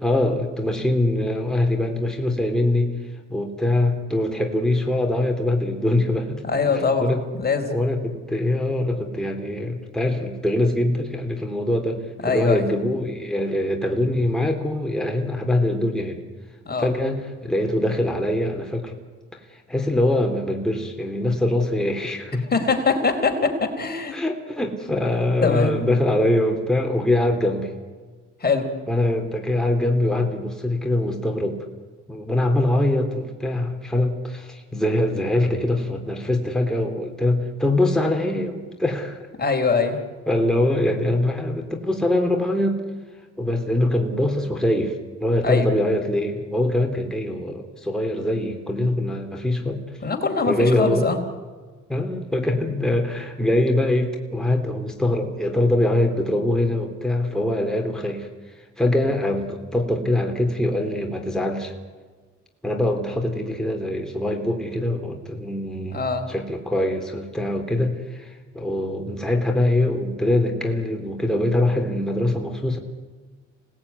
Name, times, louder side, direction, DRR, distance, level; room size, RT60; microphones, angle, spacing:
voice 1, 0.0-2.9 3.3-7.2 7.7-16.2 16.8-18.9 19.3-22.4 24.1-27.7 28.9-31.6 32.1-39.2 40.3-42.8 43.4-49.8 50.5-51.1 51.9-58.3 58.8-61.7 62.6-72.8, left 1 dB, ahead, 2 dB, 3.4 m, -23 dB
voice 2, 6.4-7.1 7.4-7.8 12.2-12.7 16.7-16.9 22.5-24.2 25.4-25.8 28.4-28.7 39.4-40.0 45.4-45.7 50.0-51.2 65.9-66.3, left 4 dB, 30° left, 4 dB, 4.1 m, -22 dB
27.0 x 19.0 x 9.7 m, 1.4 s
cardioid pair, 90°, 30 cm